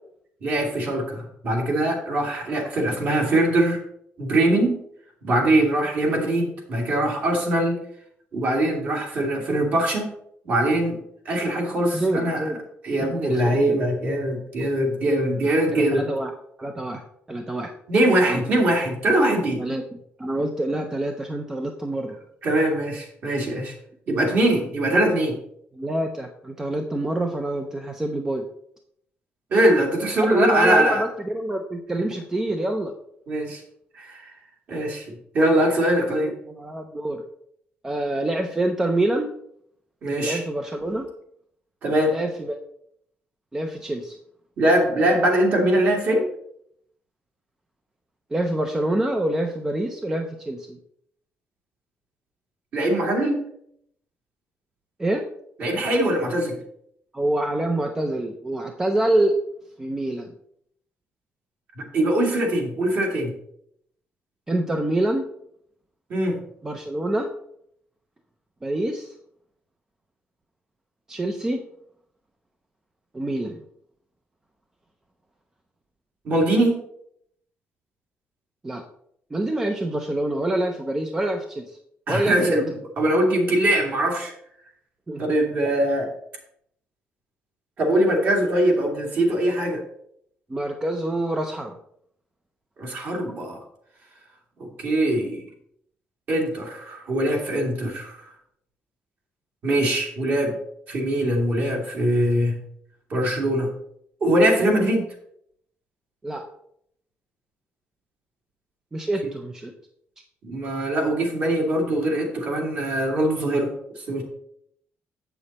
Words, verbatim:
لعب في شالكة، بعد كده راح لعب فرقة اسمها فيردر بريمن، وبعدين راح ريال مدريد، بعد كده راح أرسنال، وبعدين راح فر- فنربخشة، وبعدين آخر حاجة خالص جامد أنا جامد. يا ابن اللعيبة، جامد جامد جامد جامد كده جامد. ثلاثة واحد ثلاثة واحد ثلاثة واحد. اتنين واحد اتنين واحد تلاتة واحد دي. ثلاثة. انا قلت لا ثلاثة عشان انت غلطت مرة. تمام ماشي ماشي ماشي، يبقى اتنين، يبقى تلاتة اتنين. ثلاثة، انت غلطت مرة فانا بتحسب لي بوينت. ايه ده انت تحسب لي؟ لا يلا لا يلا لا. بس كده ما بتتكلمش كتير، يلا. ماشي ماشي، يلا هات سؤالك طيب. انا الدور. آه لعب في انتر ميلان، لعب ماشي في برشلونة، تمام. لعب في ب... لعب في تشيلسي. لعب لعب بعد انتر ميلان لعب فين؟ لعب في برشلونة ولعب في باريس ولعب في تشيلسي. لعيب محلي؟ ايه؟ لعيب حالي ولا معتزل؟ هو حاليا معتزل، هو اعتزل في ميلان. يبقى قول فرقة تاني، قول فرقة تاني. انتر ميلان، امم برشلونة، باريس، تشيلسي، وميلان. مالديني؟ لا، مالديني ما لعبش في برشلونة ولا لعب في باريس ولا لعب في تشيلسي ولا لعب في انتر. طب انا قلت يمكن لاعب معرفش. طيب آه، طب قولي مركزه طيب او جنسيته اي حاجة. مركزه راس حرب. راس حربة، اوكي. انتر، هو لعب في انتر ماشي، ولعب في ميلان، ولعب في برشلونة، هو لعب في ريال مدريد؟ لا، مش ايتو مش ايتو. ما لا، وجه في بالي برضه غير انتو كمان آه، رونالدو الظاهرة بس مش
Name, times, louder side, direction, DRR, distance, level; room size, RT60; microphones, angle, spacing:
voice 1, 0.4-3.8 4.2-4.8 5.2-7.8 8.3-10.1 10.4-11.0 11.3-12.4 12.8-16.0 17.9-19.6 22.4-23.8 24.1-25.4 29.5-31.0 33.3-33.6 33.9-34.3 34.7-36.3 40.0-40.4 41.8-42.1 44.6-46.3 52.7-53.4 55.6-56.6 61.8-63.3 66.1-66.4 76.2-76.8 82.1-84.3 85.3-86.1 87.8-89.8 92.8-93.6 94.6-95.4 96.3-98.2 99.6-100.6 100.9-102.6 103.1-103.7 104.2-105.1 110.4-114.2, right 1 dB, 50° right, 0 dB, 2.3 m, -22 dB
voice 2, 11.9-12.6 12.9-13.8 15.7-16.3 16.6-17.7 18.3-18.4 19.6-22.2 25.7-28.5 30.2-32.9 36.5-37.2 37.8-39.3 40.2-41.1 42.1-42.6 43.5-44.2 48.3-50.8 55.0-55.2 57.1-59.3 59.8-60.3 64.5-65.3 66.6-67.3 68.6-69.1 71.1-71.6 73.1-73.6 78.6-78.8 79.3-81.8 82.1-82.6 85.1-85.2 90.5-91.8 106.2-106.4 108.9-109.7, right 1 dB, 15° right, 4 dB, 0.6 m, -26 dB
7.7 x 7.0 x 4.2 m, 0.71 s
cardioid pair, 170°, 4 cm